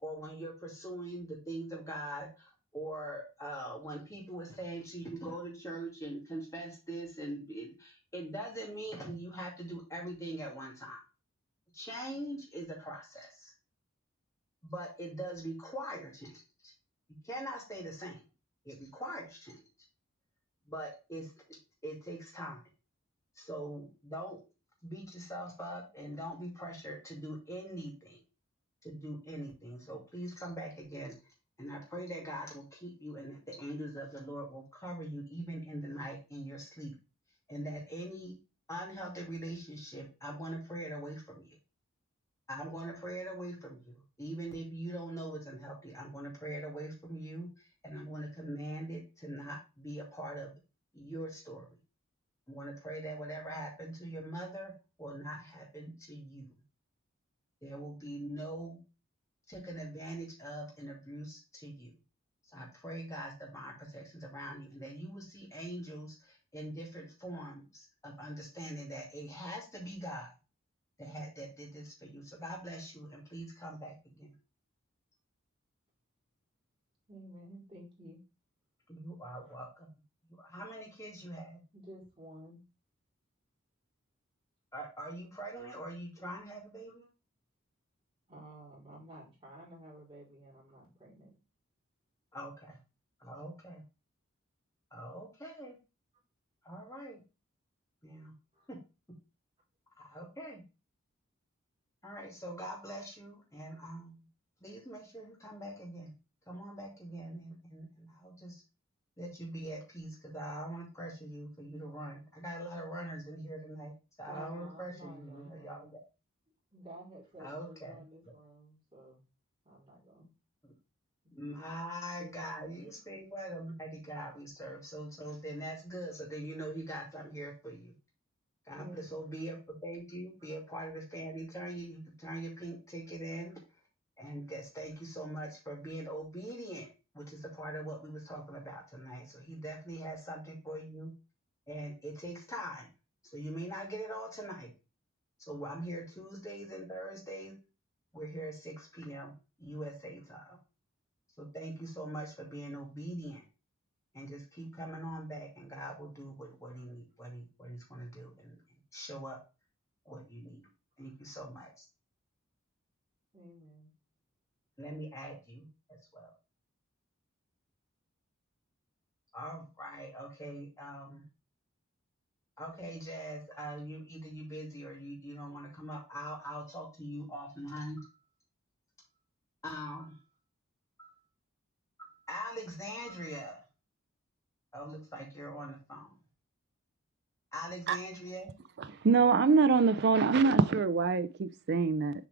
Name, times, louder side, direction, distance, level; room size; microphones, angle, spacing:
voice 1, 0.0-11.0 11.7-13.5 14.6-16.7 17.2-18.2 18.6-19.6 20.7-22.6 23.4-24.4 24.8-28.2 28.8-31.1 31.6-36.9 37.5-38.4 38.7-41.6 42.5-47.5 47.8-50.5 50.9-51.8 52.5-54.7 55.0-56.5 57.6-58.8 59.5-61.9 62.5-70.3 71.0-74.3 78.9-79.9 80.2-81.6 84.7-87.0 92.3-92.8 93.2-93.8 94.9-95.8 96.6-97.2 98.0-98.3 98.7-98.8 100.0-100.6 102.0-104.2 104.6-106.1 106.5-108.6 109.2-116.0 117.4-118.0 120.6-120.7 121.3-127.9 128.7-133.6 134.2-136.9 137.1-141.1 141.7-142.9 143.2-144.7 145.5-147.5 148.1-150.6 151.4-153.4 154.1-158.6 158.9-159.4 160.1-160.7 161.0-161.8 164.8-166.3 169.3-171.2 172.6-178.2 179.6-180.2 181.0-181.1 182.0-183.6 184.7-186.1 187.5-188.5, right 1 dB, 15° left, 2.5 m, -43 dB
voice 2, 77.1-78.2 79.3-79.5 81.7-82.6 88.3-91.4 98.5-98.7 114.2-116.0 116.7-119.2 119.6-120.3 121.2-121.6 122.2-122.9 128.8-129.4 130.4-130.6 156.7-156.8 163.3-163.9, right 1 dB, 25° right, 4.1 m, -53 dB
voice 3, 189.0-192.1, right 4 dB, 55° right, 0.4 m, -24 dB
7.3 x 4.8 x 3.4 m
head